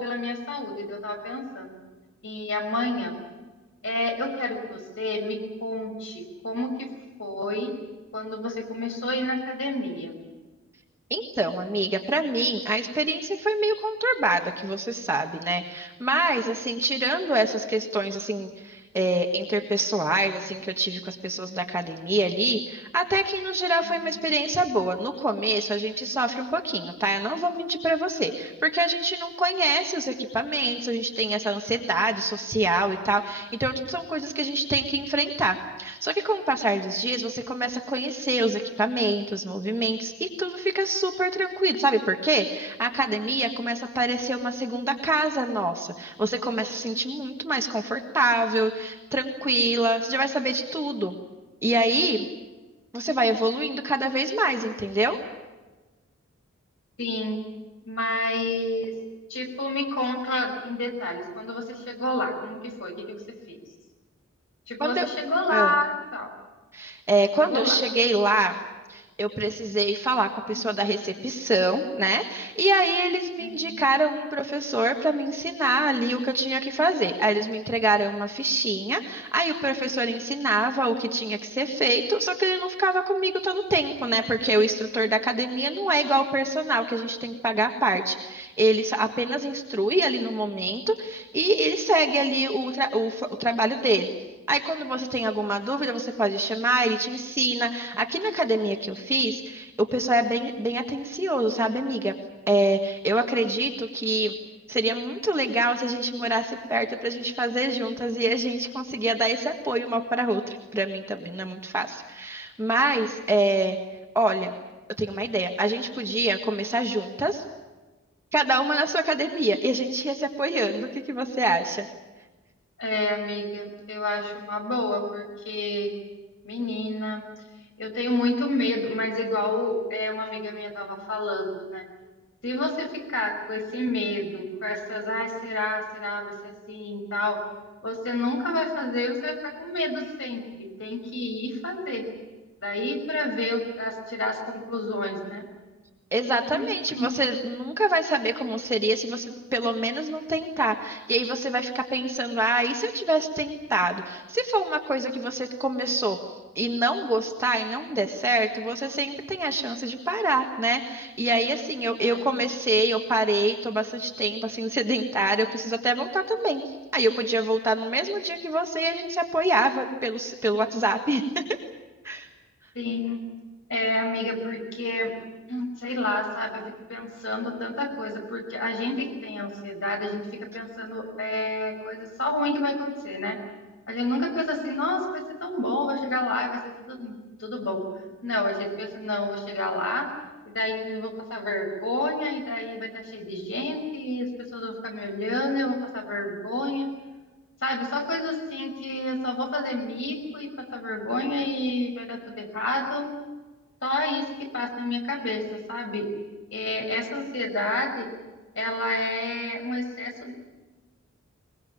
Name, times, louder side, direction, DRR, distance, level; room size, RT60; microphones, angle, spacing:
voice 1, 0.0-1.7 2.2-3.1 3.8-6.9 7.2-7.7 8.1-10.1 23.8-24.2 57.0-57.4 57.9-58.9 59.3-63.2 63.5-63.6 64.7-66.3 67.4-67.8 70.5-70.6 73.4-73.8 122.8-125.9 126.4-127.2 127.8-131.9 132.4-137.4 137.8-142.1 142.6-145.4 146.5-147.2 162.0-162.3 172.7-173.2 173.7-175.1 175.5-176.6 176.9-183.4 183.9-187.8 188.2-190.1 190.5-196.9 197.6-203.1 203.8-206.1 206.5-208.1 208.6-210.3, left 2 dB, 65° left, 4 dB, 5.5 m, -29 dB
voice 2, 11.1-51.2 51.6-52.3 52.9-55.2 64.8-65.1 65.5-65.7 66.7-68.5 68.9-94.1 94.5-102.1 102.5-104.3 104.7-113.8 114.1-114.5 115.0-117.4 118.3-121.9 146.1-171.6 172.0-172.3, right 1 dB, 10° right, 4 dB, 1.6 m, -25 dB
22.0 x 22.0 x 8.7 m, 1.2 s
head